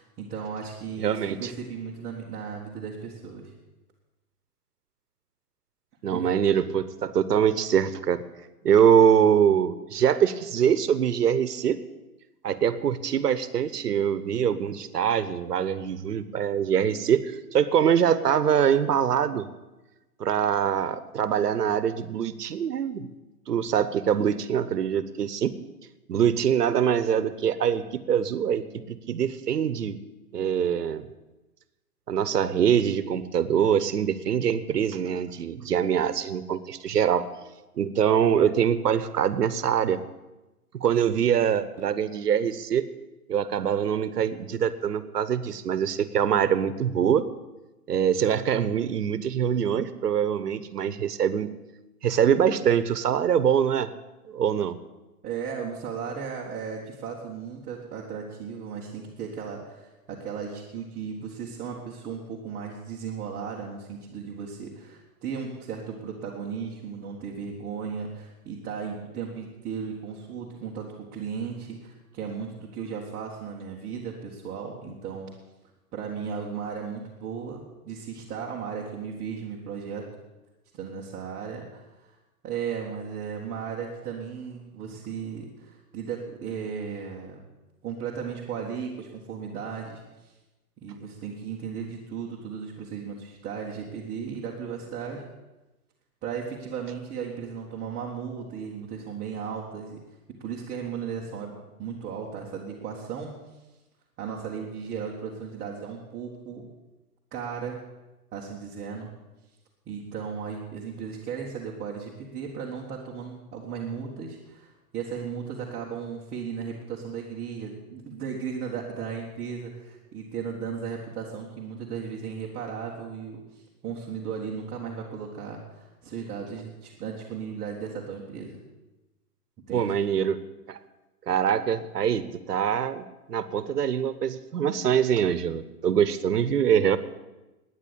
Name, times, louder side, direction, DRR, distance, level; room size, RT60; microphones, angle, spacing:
voice 1, 0.0-3.5 6.1-6.3 55.2-75.3 75.9-80.0 80.7-82.1 82.4-87.4 87.8-90.3 90.8-95.3 96.2-100.0 100.4-101.5 101.8-103.3 104.2-106.6 107.3-107.8 108.3-109.1 109.9-128.6 129.7-129.9, right 6 dB, 20° right, -3 dB, 1.6 m, -36 dB
voice 2, 1.0-1.5 6.0-8.2 8.6-11.8 12.4-19.5 20.2-23.1 23.5-25.6 26.1-30.0 30.3-31.1 32.1-37.3 37.8-40.0 40.7-42.9 43.3-47.2 47.9-51.5 52.0-53.9 54.3-54.8 129.7-130.4 130.7-130.8 131.3-137.0, right 8 dB, 80° right, 14 dB, 1.2 m, -24 dB
12.5 x 9.6 x 8.6 m, 1.1 s
hypercardioid pair, 145°, 46 cm